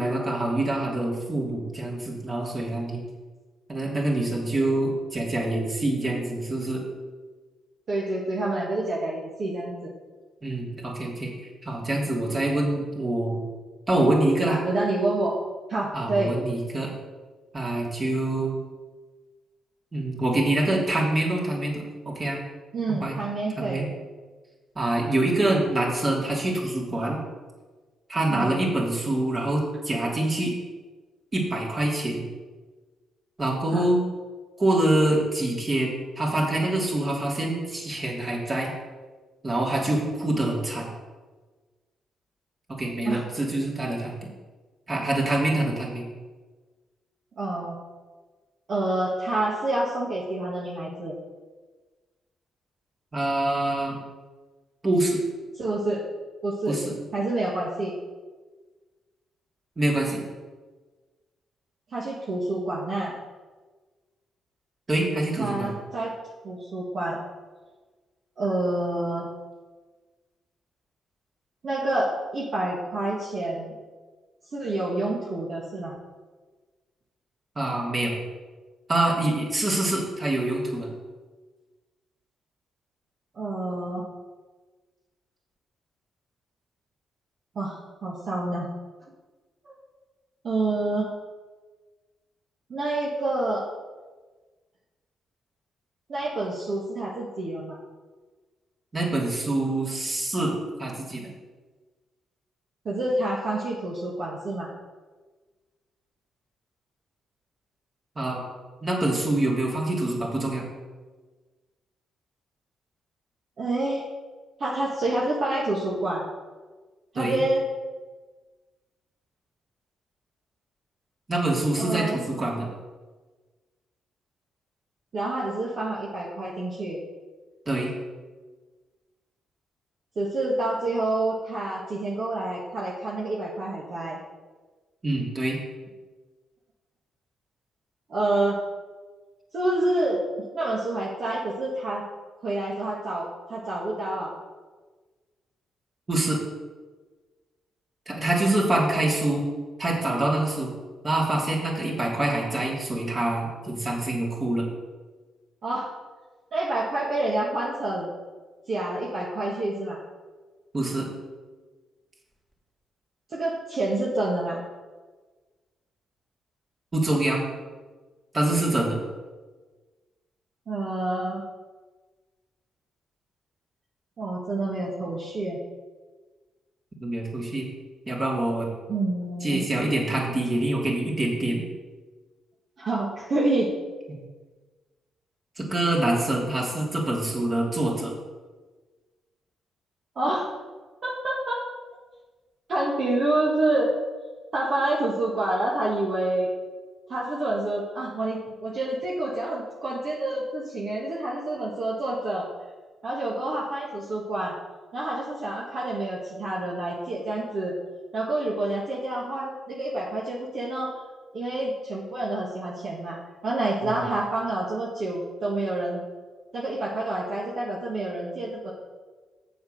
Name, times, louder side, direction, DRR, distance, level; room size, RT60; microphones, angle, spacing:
voice 1, 0.0-3.0 3.7-6.8 10.4-13.4 13.9-14.6 15.9-16.9 17.5-18.5 19.9-22.4 22.9-23.2 23.6-23.9 24.7-27.2 28.1-30.5 31.3-32.3 33.4-34.0 34.6-38.7 39.4-40.9 42.7-44.2 44.9-46.1 53.1-54.0 54.8-55.2 56.7-56.9 59.8-60.2 64.9-65.7 77.5-78.2 78.9-80.9 98.9-101.3 108.1-108.4 108.8-110.7 117.1-117.4 121.3-122.7 127.7-127.9 135.0-135.6 146.1-146.4 148.1-149.5 149.8-150.8 151.0-154.6 160.7-161.1 166.9-167.4 168.3-169.0 177.0-177.7 178.1-178.7 179.4-181.6 184.1-184.2 185.6-188.1 213.8-214.0, right 1 dB, 35° right, -2 dB, 3.1 m, -25 dB
voice 2, 7.9-9.9 14.4-15.4 15.7-16.3 22.7-23.9 28.3-28.5 33.7-33.9 43.0-43.2 47.4-47.8 48.7-51.1 55.6-56.0 56.4-56.8 57.1-57.9 61.9-63.2 65.4-66.1 66.4-67.2 68.4-69.3 71.6-73.7 74.5-75.9 83.3-84.0 87.6-88.7 89.7-89.8 90.4-91.1 92.7-93.6 96.1-97.8 102.9-104.7 113.6-114.1 114.6-116.2 117.1-117.6 121.8-122.1 125.1-127.0 130.2-134.2 138.1-138.6 139.5-140.2 140.5-142.0 142.4-144.3 155.6-155.9 156.5-158.1 158.7-160.0 163.3-164.6 170.7-171.4 174.2-175.6 178.9-179.6 182.8-183.7 190.2-190.5 191.0-191.6 192.7-193.9 194.5-196.5 197.1-202.4 203.0-204.5 204.9-207.7 208.1-210.9 211.3-213.2 213.4-216.0 216.5-218.7, right 2 dB, 55° right, -5 dB, 1.8 m, -28 dB
7.0 x 6.0 x 6.7 m, 1.3 s
supercardioid pair, 55°, 0 cm